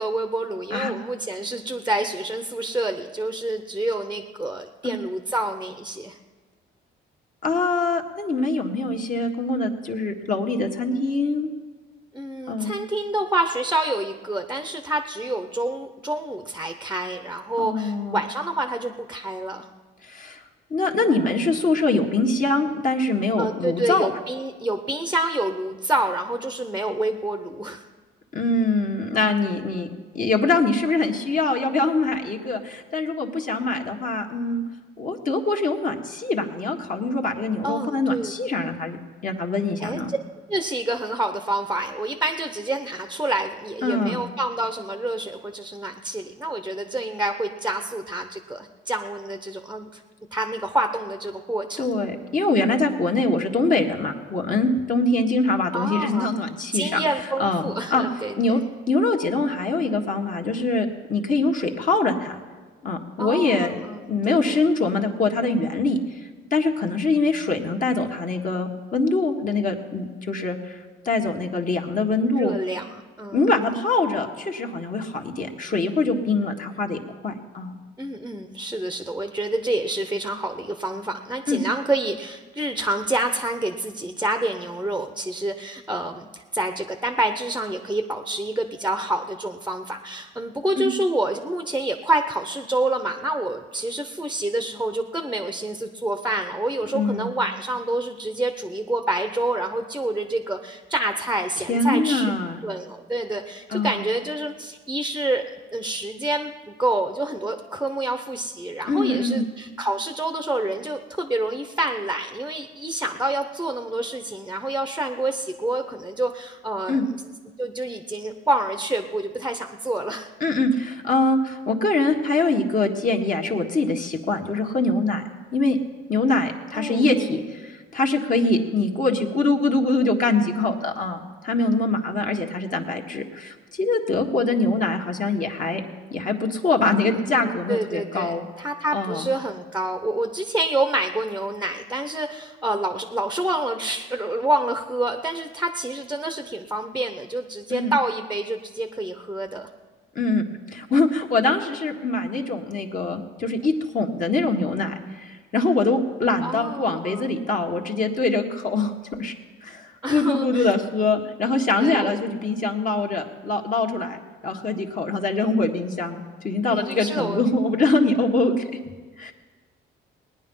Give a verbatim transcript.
微波炉，因为我目前是住在学生宿舍里，就是只有那个电炉灶那一些。啊，那你们有没有一些公共的就是楼里的餐厅？嗯，餐厅的话，学校有一个，但是它只有中中午才开，然后晚上的话它就不开了。那那你们是宿舍有冰箱，但是没有呃，对对，有炉灶是吧？冰有冰箱有炉灶，然后就是没有微波炉。嗯，那你你也也不知道你是不是很需要，要不要买一个？但如果不想买的话，嗯，我德国是有暖气吧？你要考虑说把这个牛肉放哦，在暖对，气上，让它让它温一下哎，呢。这这是一个很好的方法哎，我一般就直接拿出来，也也没有嗯。放到什么热水或者是暖气里。那我觉得这应该会加速它这个降温的这种，嗯，它那个化冻的这个过程。对，因为我原来在国内，我是东北人嘛，我们冬天经常把东西扔到哦，暖气上。经验丰富，嗯啊，对牛对。牛肉解冻还有一个方法就是你可以用水泡着它。啊，我也哦，没有对，深琢磨的过它的原理，但是可能是因为水能带走它那个温度的那个，嗯，就是带走那个凉的温度。热量，你把它嗯。泡着，确实好像会好一点，水一会儿就冰了，它化的也快啊。嗯嗯，是的，是的，我觉得这也是非常好的一个方法。那尽量可嗯。以日常加餐，给自己加点牛肉，其实呃，在这个蛋白质上也可以保持一个比较好的这种方法。嗯，不过就是嗯。我目前也快考试周了嘛，那我其实复习的时候就更没有心思做饭了。我有时候可能嗯。晚上都是直接煮一锅白粥，然后就着这个榨菜、咸菜天吃一顿呐！了。对对，就感嗯。觉就是一是呃时间不够，就很多科目要复习，然后也是嗯嗯。考试周的时候人就特别容易犯懒，因为一想到要做那么多事情，然后要涮锅洗锅，可能就呃嗯。就就已经望而却步，就不太想做了。嗯嗯，呃，我个人还有一个建议啊，是我自己的习惯，就是喝牛奶。因为牛奶它是液哦，体，它是可以你过去咕嘟咕嘟咕嘟就干几口的啊，它没有那么麻烦，而且它是蛋白质。我记得德国的牛奶好像也还也还不错吧，那个价格没有对特别高。对对，它它不是嗯。很高。我我之前有买过牛奶，但是呃老是老是忘了吃，呃忘了喝。但是它其实真的是挺方便的，就直接倒一嗯。杯就直接可以喝的。嗯，我我当时是买那种那个就是一桶的那种牛奶，然后我都懒到不往杯子里哦。倒，我直接对着口就是咕嘟咕嘟的喝，然后想起来了就去冰箱捞着捞捞出来，然后喝几口，然后再扔回冰箱，就已经到了这嗯，个是的，我程度，我不知道你 O 不 OK？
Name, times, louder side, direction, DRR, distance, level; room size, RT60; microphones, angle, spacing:
voice 1, 0.0-6.2 12.1-19.7 23.4-27.8 37.6-38.3 39.8-40.0 40.5-50.0 50.3-51.9 55.7-56.3 56.7-58.4 63.2-64.6 72.3-73.4 78.0-102.3 102.6-105.4 105.7-117.0 117.6-120.3 126.7-127.4 137.0-149.7 156.4-157.3 160.0-160.7 161.8-162.2 166.6-167.4, right 1 dB, 5° right, 7 dB, 0.9 m, -27 dB
voice 2, 7.4-11.5 12.5-12.8 17.6-18.2 20.0-20.4 20.7-24.1 28.3-29.9 30.1-34.6 35.0-40.1 43.8-44.2 51.8-57.0 57.4-58.0 58.3-58.6 58.9-62.4 62.8-63.8 64.1-70.8 71.0-72.6 73.3-77.8 81.5-81.6 90.8-90.9 96.9-97.3 101.7-102.6 103.7-104.0 108.9-109.4 116.9-117.0 120.4-125.2 125.5-125.8 126.1-135.8 136.1-138.4 138.9-139.2 147.7-147.9 150.1-150.4 150.7-158.9 159.2-159.3 159.6-168.7 169.2-169.3, left 3 dB, 40° left, 2 dB, 1.7 m, -23 dB
19.0 x 9.8 x 5.5 m, 1.4 s
cardioid pair, 90°, 20 cm